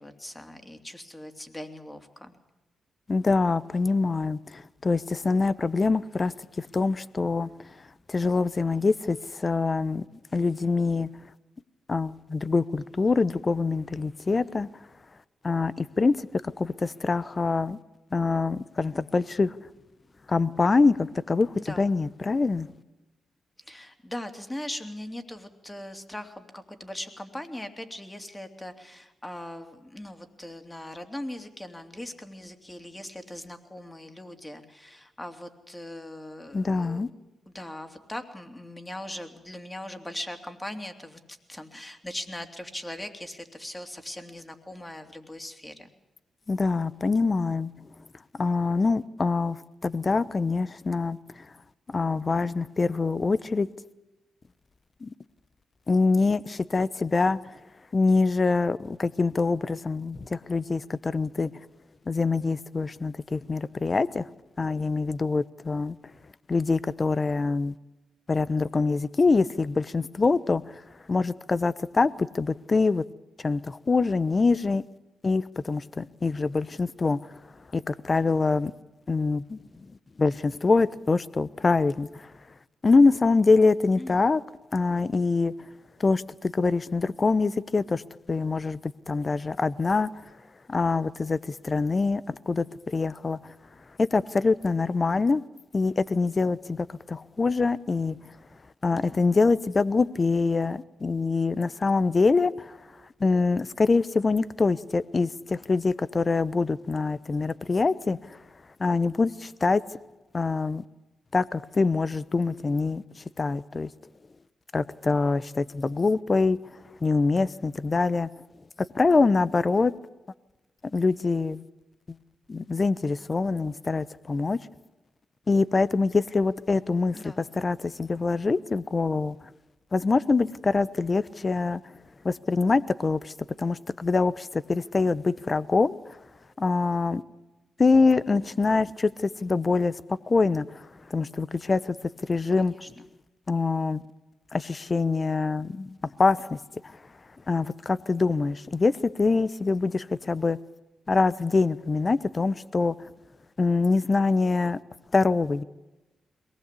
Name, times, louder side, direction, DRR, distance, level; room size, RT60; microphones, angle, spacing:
voice 1, 0.0-2.4 21.5-21.8 23.6-37.1 37.5-45.9 84.0-84.3 98.9-99.3 127.1-127.4 142.6-143.1, left 1 dB, 15° left, 6 dB, 3.0 m, -40 dB
voice 2, 3.1-7.5 8.1-10.0 10.3-11.1 11.9-14.7 15.4-16.3 16.6-17.8 18.1-19.6 20.3-22.7 36.5-37.1 46.5-47.7 48.4-51.5 51.9-53.7 55.0-55.1 55.9-57.4 57.9-61.6 62.1-64.3 64.6-66.0 66.5-67.7 68.3-70.8 71.1-73.0 73.4-74.8 75.2-77.4 77.7-78.7 79.1-79.6 80.2-82.3 82.8-84.4 84.7-85.5 86.0-88.0 88.3-90.1 90.7-93.4 94.0-95.4 95.7-98.2 98.8-102.8 103.2-108.4 108.8-109.8 110.3-110.8 111.3-113.0 113.4-113.9 114.7-116.6 117.0-118.3 118.9-119.9 120.8-121.6 122.5-124.6 125.5-129.5 129.9-131.8 132.2-133.3 133.6-136.2 136.6-137.2 137.8-140.0 140.3-142.7 143.5-144.0 144.5-146.6 146.8-147.0 147.5-150.6 151.1-153.0 153.6-154.8 155.1-155.6, left 3 dB, 40° left, 17 dB, 0.9 m, -24 dB
22.5 x 19.0 x 8.4 m, 1.0 s
cardioid pair, 60°, 0 cm